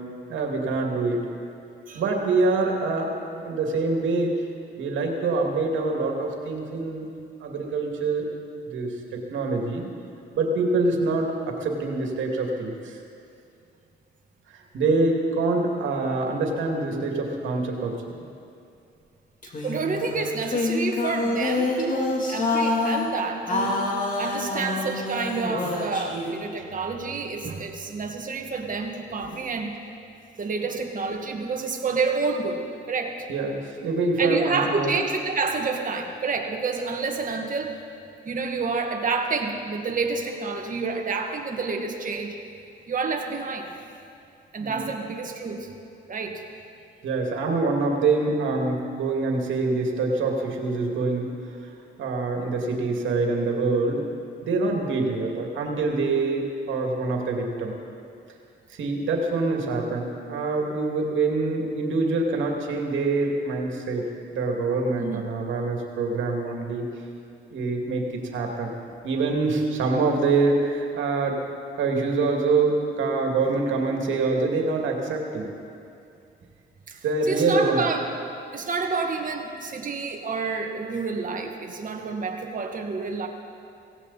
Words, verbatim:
uh, we cannot do it. But we are uh, in the same way, we like to update our lot of things in agriculture, this technology, but people is not accepting these types of things. They can't uh, understand these types of concept also. But don't you think it's necessary for Twinkle them to little apprehend star, that, to understand how such kind of much uh, you you know technology? It's it's necessary for them to comprehend the latest technology because it's for their own good, correct? Yes, even And you for have to change with the passage of time, correct? Because unless and until you know you are adapting with the latest technology, you are adapting with the latest change, you are left behind, and that's the biggest truth, right? yes, I'm one of them um, going and saying these types of issues is going uh, in the city side and the world. They don't beat it until they are one of the victim. See, that's one is happen. Uh, when individual cannot change their mindset, the government and awareness program only it make it happen. Even some of the uh, issues also uh, government come and say also they not accepting. The See, it's not real about it's not about even city or rural life. It's not about metropolitan rural life.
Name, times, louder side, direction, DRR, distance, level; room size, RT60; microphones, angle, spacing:
voice 1, 0.3-1.2 2.0-4.3 4.8-7.1 7.4-8.3 8.6-9.9 10.3-13.0 14.5-18.3 33.3-34.9 44.6-44.9 47.0-51.3 52.0-54.1 54.4-57.7 58.7-64.1 64.3-66.9 67.5-68.0 68.3-68.7 69.0-71.4 71.8-75.5 77.0-77.8, right 3 dB, 75° right, 1 dB, 2.4 m, -25 dB
sound 1, 19.4-23.1 23.5-26.3, left 2 dB, 40° left, 3.1 m, -27 dB
voice 2, 19.6-23.8 24.2-29.7 30.4-33.2 34.2-37.8 38.3-42.4 42.9-43.7 44.5-45.7 46.1-46.4 65.0-65.2 76.9-77.0 77.3-78.1 78.5-83.3, right 4 dB, 40° right, 2 dB, 1.9 m, -29 dB
17.5 x 16.5 x 4.2 m, 2.5 s
cardioid pair, 90°, 20 cm